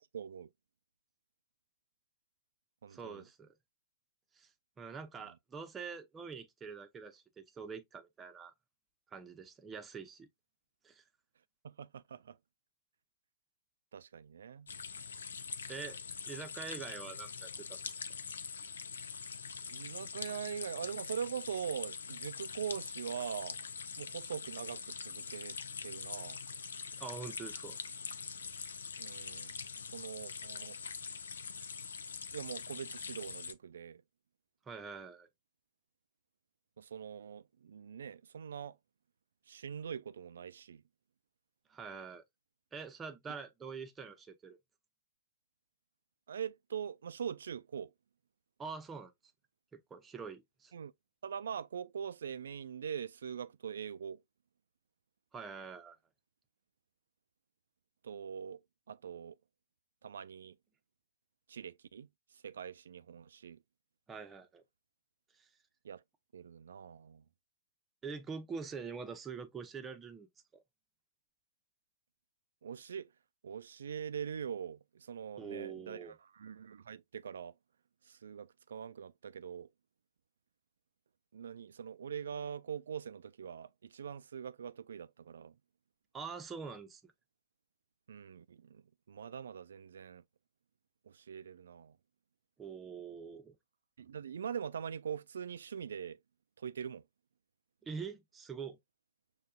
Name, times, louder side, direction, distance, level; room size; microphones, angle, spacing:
voice 1, 0.1-0.5 2.8-3.2 5.2-5.3 11.6-12.4 13.9-14.7 19.7-23.6 24.0-26.4 29.0-29.6 29.9-30.8 32.3-34.0 36.8-38.8 39.5-40.8 46.3-47.9 50.7-50.9 51.2-54.2 58.0-58.6 58.9-59.3 60.0-60.6 61.5-62.1 62.3-63.6 65.8-66.0 66.3-67.2 72.6-73.1 73.4-77.5 78.0-79.7 81.3-85.6 88.1-88.8 89.1-90.2 91.1-92.0 94.0-96.2 96.6-97.0, right 7 dB, 75° right, 0.3 m, -43 dB
voice 2, 2.9-3.5 4.4-4.5 4.8-8.5 9.1-10.3 10.8-11.0 15.7-16.0 16.3-18.0 27.0-27.8 34.7-35.3 41.7-42.2 42.7-44.6 48.6-49.1 49.7-50.7 55.3-56.0 64.1-64.6 65.4-65.5 68.0-70.3 70.5-70.6 75.4-76.1 86.1-87.0 92.6-93.6 97.8-98.8, right 5 dB, 20° right, 0.7 m, -45 dB
sound 1, 14.7-33.5, left 6 dB, 80° left, 0.4 m, -44 dB
6.5 x 2.3 x 2.3 m
hypercardioid pair, 110°, 0 cm